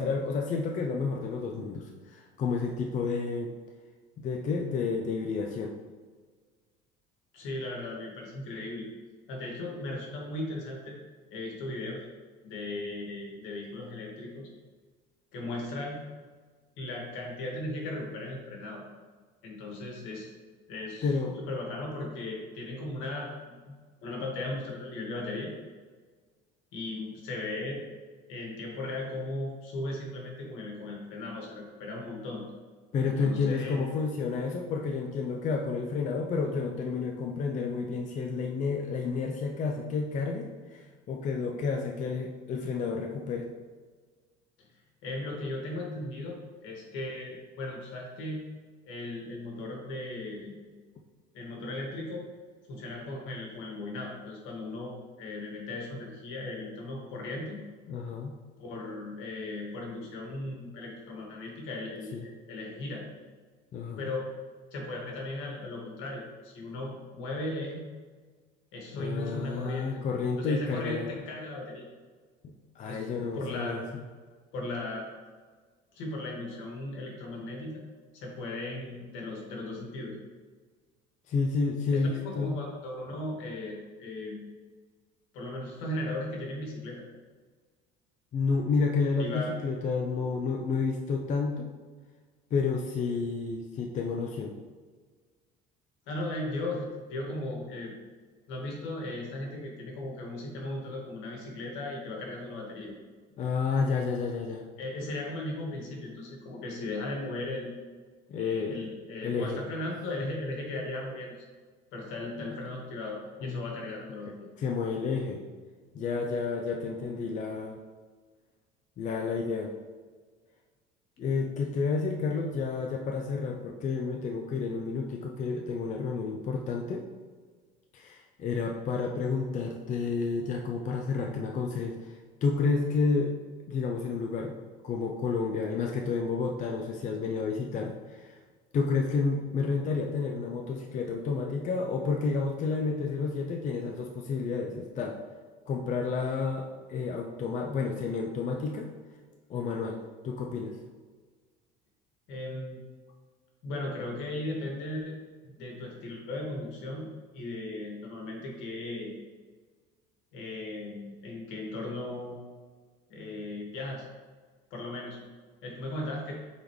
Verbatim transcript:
Pero, o sea, siento que es lo mejor de los dos mundos. Como ese tipo de, de, ¿qué? De, de hibridación. Sí, la verdad, me parece increíble. O sea, de hecho, me resulta muy interesante. He visto videos de, de vehículos eléctricos que muestran la cantidad de energía que recuperan el frenado. Entonces, es es Pero, súper bacano porque tienen como una, una pantalla mostrando el nivel de batería y se ve en tiempo real cómo sube simplemente con el, con el frenado, se recupera un montón. pero tú entiendes cómo Entonces, funciona eso, porque yo entiendo que va con el frenado, pero yo no termino de comprender muy bien si es la, iner- la inercia que hace que cargue o qué es lo que hace que el, el frenado recupere. Eh, lo que yo tengo entendido es que, bueno, tú sabes que el, el motor de, el motor eléctrico funciona con el, con el bobinado. Entonces, cuando uno eh, le mete eso energía, eh, le mete uno corriente Ajá, por, eh, por inducción electromagnética, el, el, sí, el eje gira. ajá. Pero se puede ver también al- a, lo contrario. Si uno mueve el eje, eso induce una Ah, corriente. corriente Entonces, y esa corriente carga. carga la batería. Ay, Entonces, yo no me por sabía la, eso. por la sí, por la inducción electromagnética se pueden de los, de los dos sentidos. Sí, sí, sí he Es lo mismo como visto. cuando uno, eh, eh, por lo menos estos generadores que tienen bicicleta, No, mira que yo en las iba, bicicletas no, no, no he visto tanto, pero sí, sí tengo noción. ah, no, eh, digo, digo como, eh, ¿no has visto eh, esta gente que tiene como que un sistema montado como una bicicleta y te va cargando la batería? Ah, ya, ya, ya, ya, ya. Eh, eh, sería como el mismo principio, entonces como que si deja de mover el, Eh, el eh, el cuando está eje. frenando, el eje, el eje quedaría moviéndose, pero está el, está el freno activado y eso va cargando la batería. Se mueve el eje. Ya, ya, ya te entendí la, la, la idea. Eh, ¿qué te voy a decir, Carlos? Ya, ya para cerrar, porque me tengo que ir en un minutico que tengo una reunión importante. Era para preguntarte, ya como para cerrar, que me aconsejes. ¿Tú crees que, digamos, en un lugar como Colombia, y más que todo en Bogotá, no sé si has venido a visitar, ¿tú crees que me rentaría tener una motocicleta automática? O porque digamos que la M T cero siete tiene esas dos posibilidades. Está comprarla eh, automa- bueno, semiautomática o manual. ¿Tú qué opinas? Em, bueno, creo que ahí depende de tu estilo de conducción y de normalmente qué, eh, en qué entorno eh, viajas, por lo menos. Eh, tú me comentabas que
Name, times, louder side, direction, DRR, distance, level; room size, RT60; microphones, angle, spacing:
voice 1, 0.0-3.5 4.2-5.7 21.0-21.4 32.9-40.8 41.1-43.5 57.9-58.3 62.1-62.2 63.7-64.1 68.9-71.1 72.4-74.0 81.3-82.6 88.3-91.7 92.5-94.5 103.4-104.6 108.3-108.9 109.2-109.6 112.4-112.5 113.4-113.7 114.6-115.4 115.9-117.8 119.0-119.7 121.2-127.0 127.9-133.3 133.7-134.5 134.8-138.4 138.7-145.2 145.7-148.9 149.5-150.8, left 4 dB, 40° left, 1 dB, 0.6 m, -30 dB
voice 2, 7.3-8.9 9.3-11.0 11.3-12.1 12.4-14.5 15.3-16.0 16.8-18.8 19.4-20.3 20.7-21.1 21.4-23.7 24.0-25.5 26.7-27.8 28.3-32.4 33.0-33.8 45.0-46.4 46.6-48.4 48.9-50.5 51.3-52.2 52.7-57.6 58.6-63.0 64.0-64.3 64.7-67.8 68.7-70.0 70.4-71.9 72.9-73.8 74.5-75.1 75.9-77.8 78.1-80.2 81.9-84.5 85.3-87.1 89.2-89.5 96.1-97.9 98.5-102.9 104.8-107.7 108.4-111.4 111.9-114.3 152.3-152.8 153.6-155.2 155.5-157.1 157.3-159.1 160.3-162.4 163.1-164.0 164.7-165.2 165.6-166.3, left 2 dB, 75° left, -1 dB, 1.9 m, -37 dB
8.1 x 4.1 x 3.2 m, 1.5 s
cardioid pair, 125°, 20 cm